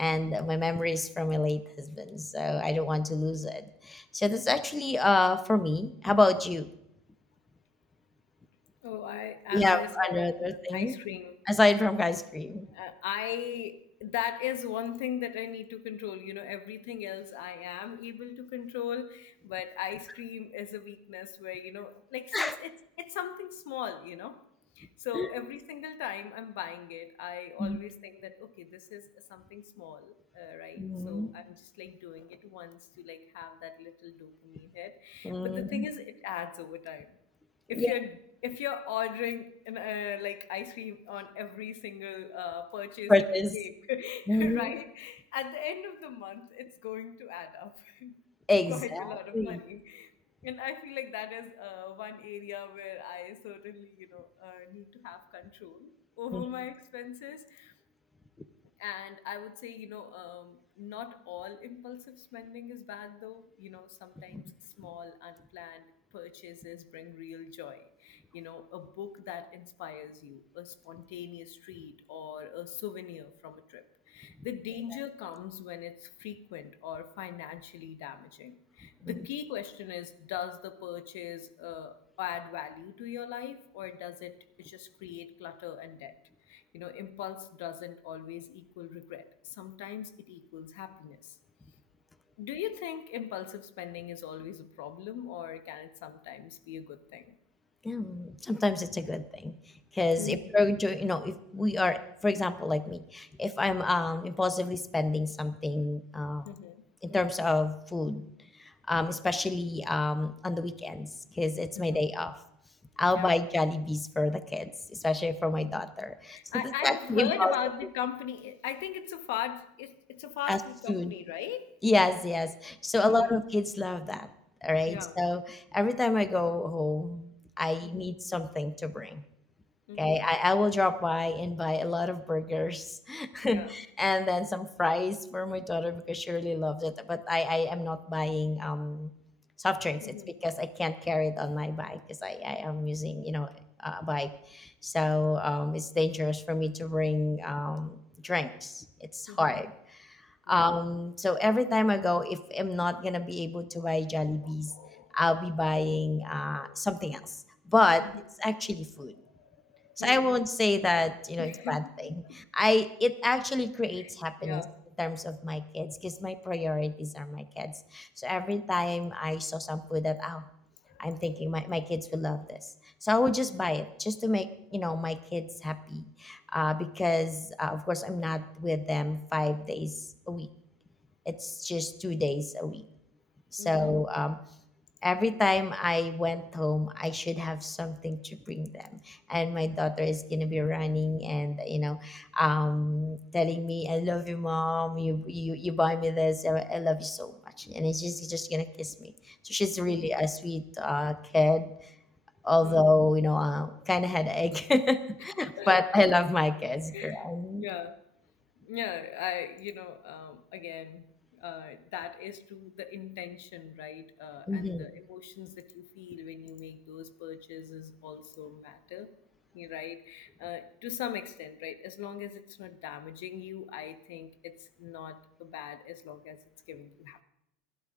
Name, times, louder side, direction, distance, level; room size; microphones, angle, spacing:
voice 1, 0.0-6.7 9.5-10.9 11.5-12.7 22.3-22.6 25.1-25.3 27.6-27.8 30.8-31.3 35.2-35.8 37.8-37.9 43.1-43.5 44.3-44.7 48.5-49.1 49.3-49.6 56.3-56.4 64.3-64.4 79.1-79.2 97.8-99.6 99.9-106.4 107.0-108.3 108.6-112.3 113.0-116.4 116.8-117.5 120.5-120.6 120.9-121.1 121.8-124.3 124.6-127.3 127.6-129.2 130.0-139.1 139.6-140.1 140.4-143.5 143.8-148.0 148.2-149.7 150.0-150.1 150.5-154.7 155.1-157.2 157.7-158.1 158.4-159.1 160.0-164.6 165.0-170.4 171.0-172.6 173.0-179.9 180.3-180.5 181.3-182.8 183.5-184.4 185.0-201.7 202.4-207.6 214.5-214.8, left 2 dB, 10° left, 0.7 m, -29 dB
voice 2, 8.8-11.3 12.7-22.7 23.0-24.4 24.8-37.1 37.7-38.2 38.4-48.1 48.7-50.1 50.4-55.9 56.2-57.7 58.8-64.5 64.8-65.8 66.1-86.2 86.5-91.4 92.4-97.4 100.2-100.4 106.4-106.8 111.7-112.0 113.1-113.3 116.3-121.8 123.0-123.3 124.9-125.1 127.8-128.1 129.9-130.2 133.3-133.7 140.0-140.3 149.3-149.6 150.5-150.7 154.2-155.2 155.7-156.1 156.5-156.8 158.0-158.2 158.5-158.8 159.2-160.3 161.4-162.4 164.0-164.1 164.4-164.7 170.9-171.2 183.6-184.0 199.8-200.2 202.6-202.9 205.4-205.8 206.9-207.3 207.5-208.0 208.6-211.1 211.3-219.1 219.5-226.4 226.7-227.2, left 11 dB, 75° left, 1.1 m, -40 dB
28.5 x 12.0 x 2.5 m
supercardioid pair, 140°, 0 cm